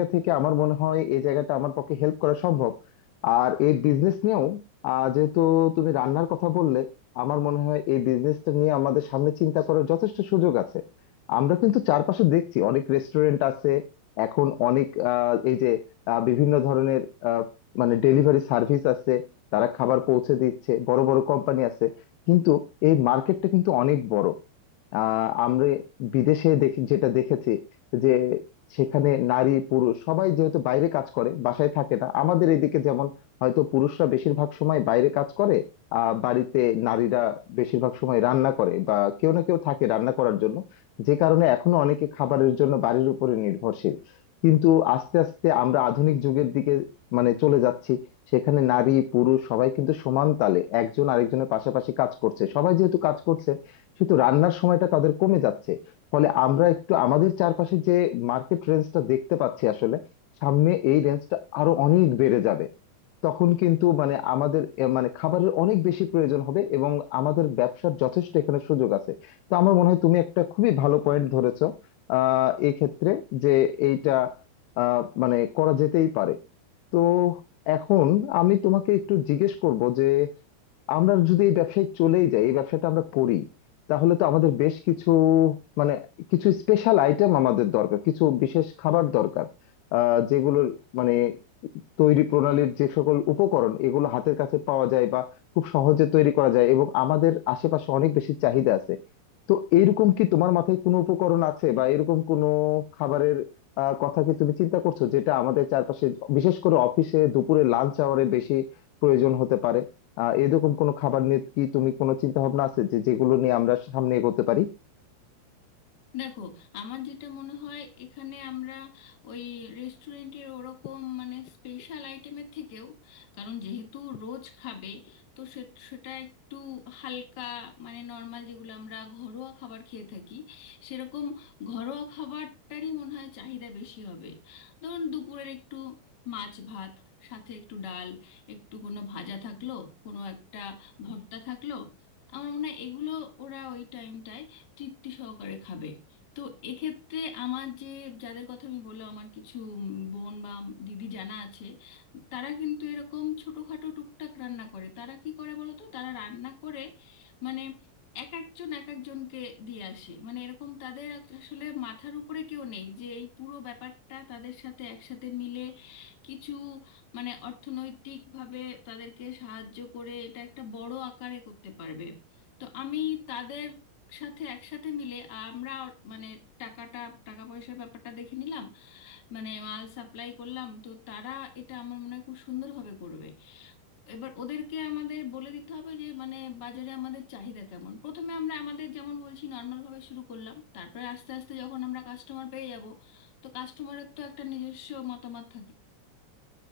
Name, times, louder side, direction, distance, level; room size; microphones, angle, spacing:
voice 1, 0.0-2.8 3.2-6.9 7.2-10.7 11.3-13.9 14.2-17.5 17.8-19.3 19.5-21.9 22.3-24.4 24.9-27.6 27.9-28.4 28.7-33.1 33.4-35.7 35.9-40.6 41.0-44.0 44.4-46.9 47.1-48.0 48.3-55.8 56.1-60.0 60.4-62.7 63.2-71.7 72.1-74.4 74.8-76.4 76.9-77.4 77.7-80.3 80.9-83.5 83.9-86.0 86.3-89.5 89.9-91.4 92.0-95.3 95.6-99.0 99.5-103.5 103.8-108.7 109.0-109.9 110.2-114.7, left 15 dB, 80° left, 2.6 m, -22 dB
voice 2, 116.1-141.9 142.3-146.0 146.3-157.8 158.1-172.2 172.6-173.8 174.1-183.7 184.1-195.7, left 9 dB, 55° left, 1.1 m, -39 dB
18.5 x 7.6 x 2.3 m
omnidirectional pair, 4.9 m